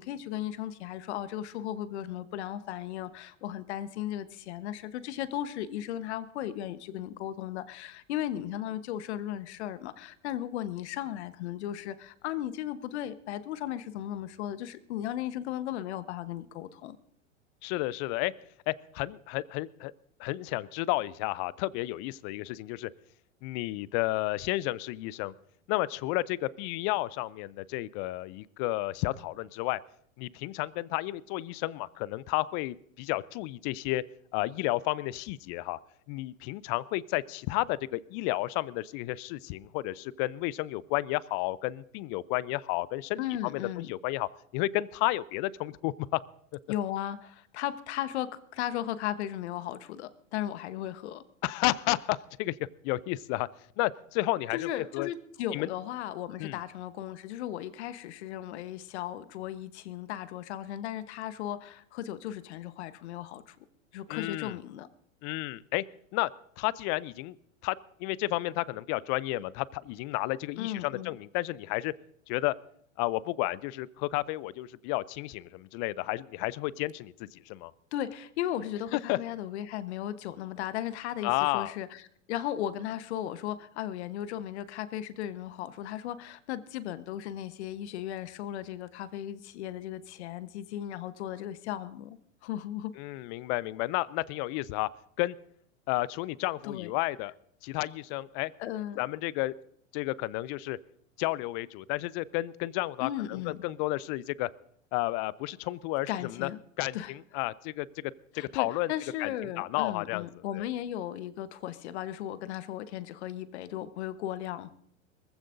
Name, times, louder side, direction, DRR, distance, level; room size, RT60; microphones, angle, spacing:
voice 1, 0.0-17.0 43.2-43.9 46.7-51.2 54.5-63.6 63.9-64.9 70.6-71.1 77.9-82.0 82.3-92.9 96.6-96.9 98.6-99.0 103.0-103.6 106.1-106.6 106.9-107.1 108.3-114.7, left 12 dB, 55° left, 13 dB, 1.1 m, -36 dB
voice 2, 17.6-18.3 18.7-19.9 20.2-22.9 23.4-25.3 25.7-29.8 30.2-34.0 34.3-35.8 36.1-43.6 43.9-44.3 44.5-46.2 51.4-52.6 52.8-53.5 53.8-55.1 55.5-55.7 56.4-56.6 64.1-64.6 65.2-65.8 66.1-66.3 66.6-67.4 67.6-67.7 68.0-71.9 72.3-72.5 73.0-77.7 78.9-79.2 81.2-81.7 93.0-94.9 95.2-95.3 95.9-97.3 97.6-98.5 99.0-99.5 99.9-100.8 101.2-104.5 104.9-106.5 106.8-107.9 108.3-108.9 109.2-109.3 109.6-110.3 110.6-110.7, left 18 dB, 35° left, 21 dB, 0.4 m, -32 dB
23.5 x 15.0 x 2.6 m, 0.65 s
hypercardioid pair, 95°, 39 cm